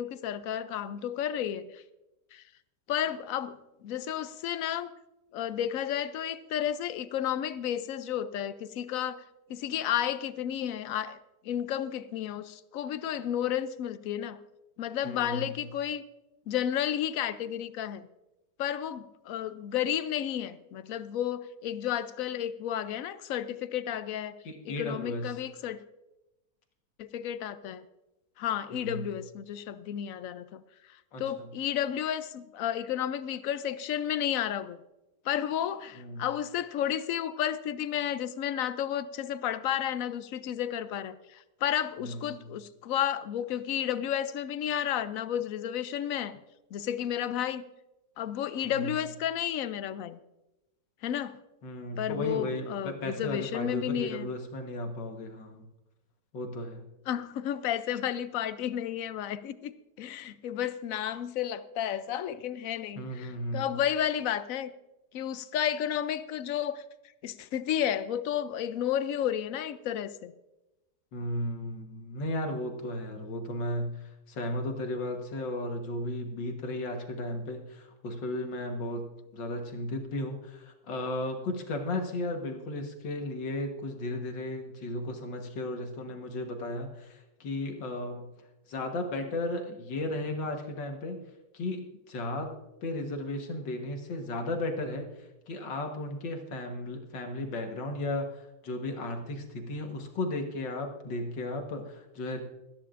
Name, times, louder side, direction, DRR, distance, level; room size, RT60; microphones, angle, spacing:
voice 1, 0.0-1.8 2.3-2.4 2.9-3.6 3.8-4.9 5.3-9.2 9.5-11.2 11.4-14.4 14.8-16.0 16.5-18.1 18.6-24.3 24.7-25.8 27.0-27.9 28.4-30.6 31.2-34.8 35.3-46.4 46.7-47.6 48.2-50.2 51.0-51.4 52.0-54.3 57.1-59.7 60.0-64.7 65.1-66.8 67.2-70.3, left 10 dB, 70° left, 13 dB, 0.8 m, -32 dB
voice 2, 15.0-15.5 24.4-25.4 28.7-29.1 31.1-31.5 36.0-36.3 42.0-42.6 48.6-48.9 51.6-55.7 56.3-56.8 63.0-63.7 71.1-88.2 88.7-92.5 92.8-102.4, left 1 dB, 85° left, 4 dB, 2.2 m, -35 dB
25.0 x 10.0 x 2.5 m, 0.97 s
omnidirectional pair, 1.9 m